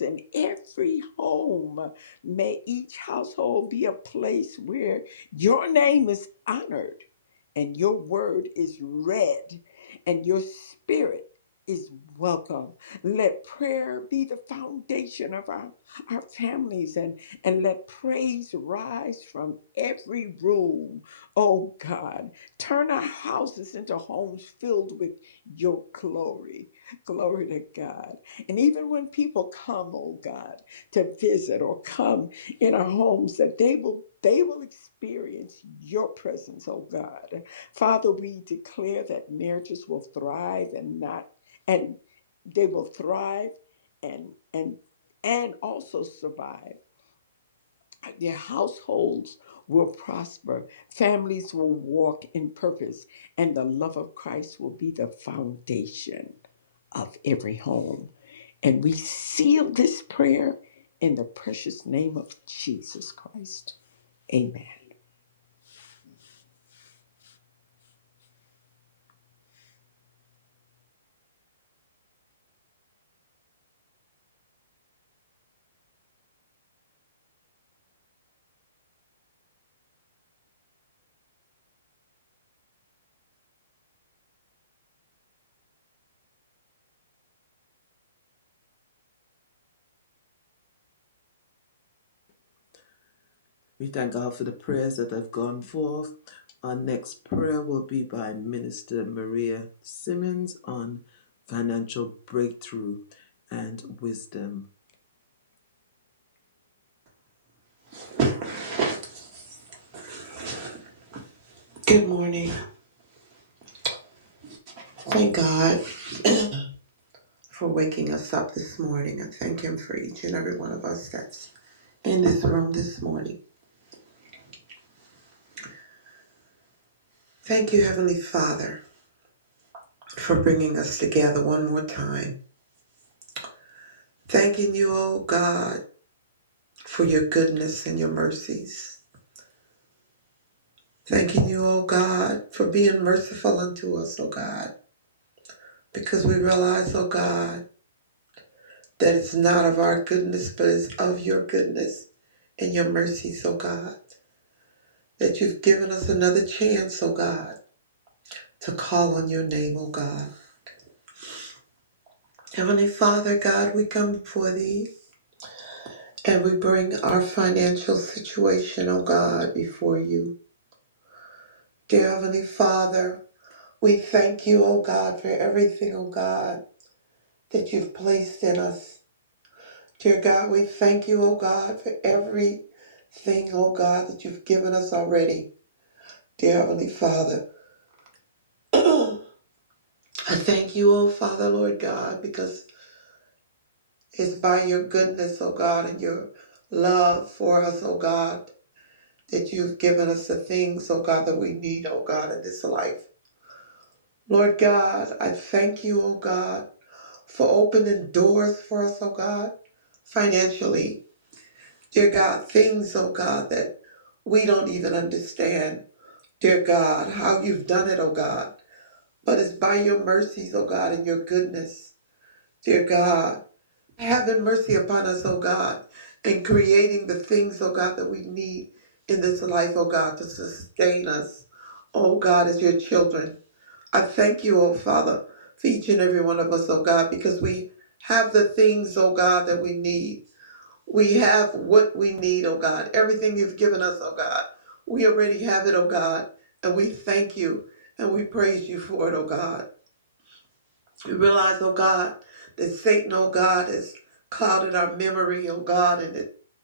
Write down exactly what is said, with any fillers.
in every home. May each household be a place where your name is honored and your word is read and your spirit is welcome. Let prayer be the foundation of our, our families, and, and let praise rise from every room. Oh God, turn our houses into homes filled with your glory. Glory to God. And even when people come, oh God, to visit or come in our homes, that they will They will experience your presence, oh God. Father, we declare that marriages will thrive and not, and they will thrive and and and also survive. Their households will prosper. Families will walk in purpose, and the love of Christ will be the foundation of every home. And we seal this prayer in the precious name of Jesus Christ. Amen. We thank God for the prayers that have gone forth. Our next prayer will be by Minister Maria Simmons on financial breakthrough and wisdom. Good morning. Thank God for waking us up this morning. I thank Him for each and every one of us that's in this room this morning. Thank you, Heavenly Father, for bringing us together one more time. Thanking you, oh God, for your goodness and your mercies. Thanking you, oh God, for being merciful unto us, oh God, because we realize, oh God, that it's not of our goodness, but it's of your goodness and your mercies, oh God, that you've given us another chance, oh God, to call on your name, oh God. Heavenly Father, God, we come before thee and we bring our financial situation, oh God, before you. Dear Heavenly Father, we thank you, oh God, for everything, oh God, that you've placed in us. Dear God, we thank you, oh God, for everything, oh God, that you've given us already. Dear Heavenly Father, I thank you, oh Father, Lord God, because it's by your goodness, oh God, and your love for us, oh God, that you've given us the things, oh God, that we need, oh God, in this life. Lord God, I thank you, oh God, for opening doors for us, oh God, financially. Dear God, things, oh God, that we don't even understand. Dear God, how you've done it, oh God. But it's by your mercies, oh God, and your goodness. Dear God, having mercy upon us, oh God, and creating the things, oh God, that we need in this life, oh God, to sustain us, oh God, as your children. I thank you, oh Father, for each and every one of us, oh God, because we have the things, oh God, that we need. We have what we need, oh God. Everything you've given us, oh God. We already have it, oh God, and we thank you and we praise you for it, oh God. We realize, oh God, that Satan, oh God, has clouded our memory, oh God, and it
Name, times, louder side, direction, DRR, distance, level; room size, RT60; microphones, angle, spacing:
voice 1, 0.0-6.9 7.6-11.2 11.7-25.1 25.5-34.7 35.0-41.2 41.7-42.0 42.5-43.5 44.0-44.8 45.2-46.7 48.0-56.3 56.9-58.0 58.3-60.5 61.0-63.6 64.3-64.8 65.7-65.9, left 7 dB, 60° left, 10 dB, 0.3 m, -27 dB
voice 2, 93.8-101.0 101.5-104.6, left 6 dB, 35° left, 4 dB, 0.7 m, -30 dB
voice 3, 107.9-109.4 109.9-110.8 111.1-111.2 111.9-112.6 113.8-114.0 115.0-116.7 117.5-121.5 122.0-123.3 125.6-125.8 127.4-128.8 130.1-132.3 134.3-135.8 136.8-138.9 141.1-144.7 146.1-147.6 149.0-152.0 152.6-153.9 155.2-157.5 158.3-160.3 161.2-161.5 162.5-164.9 165.4-170.3 171.2-171.3 171.9-173.2 173.8-176.6 177.5-178.9 179.6-182.6 183.1-185.4 186.0-187.4 188.7-189.2 190.2-192.6 194.1-196.3 196.7-198.4 199.3-202.9 203.5-203.6 204.3-206.6 206.9-209.5 210.1-210.9 211.9-213.7 214.3-216.1 216.4-218.5 219.3-221.9 222.6-223.4 224.0-228.6 229.1-231.2 231.6-233.3 233.9-237.6 238.0-240.2 240.4-240.6 240.9-244.4 244.9-246.2 246.6-247.6 248.0-249.6 251.0-253.9 254.3-256.2, right 3 dB, 35° right, -1 dB, 1.2 m, -23 dB
2.6 x 2.2 x 2.7 m, 0.37 s
hypercardioid pair, 135°, 0 cm